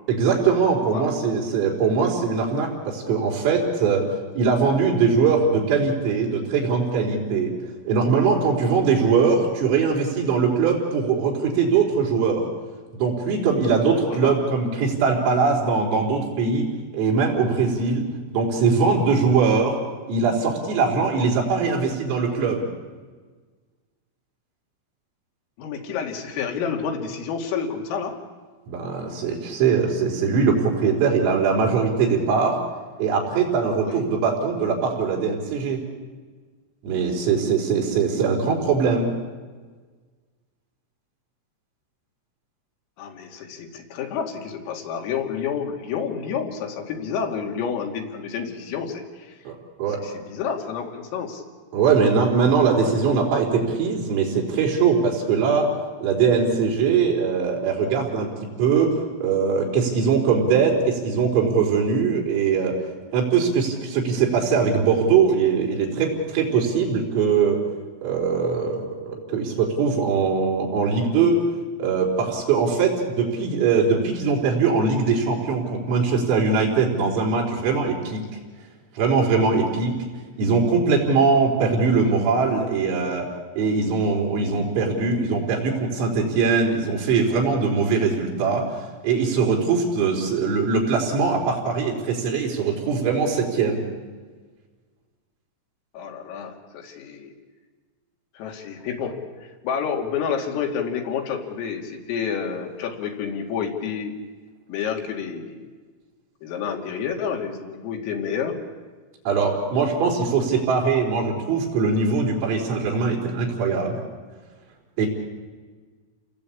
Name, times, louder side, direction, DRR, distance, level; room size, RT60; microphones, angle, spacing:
voice 1, 0.1-4.1 4.3-7.6 7.8-12.4 12.9-16.7 16.9-19.8 20.1-22.6 28.7-32.6 33.0-35.8 36.8-39.1 49.5-50.0 51.7-55.7 56.0-58.3 58.6-62.8 63.1-67.6 68.0-71.4 71.8-78.2 78.9-80.0 80.4-83.3 83.6-93.8 109.3-114.0 115.0-115.1, right 5 dB, 85° right, -2 dB, 6.7 m, -21 dB
voice 2, 14.0-14.4 25.6-28.2 33.8-34.0 43.0-49.4 50.0-51.4 95.9-97.3 98.4-104.2 104.7-105.7 106.4-108.6, left 7 dB, 80° left, 2 dB, 5.2 m, -29 dB
29.5 x 21.0 x 8.7 m, 1.4 s
omnidirectional pair, 5.9 m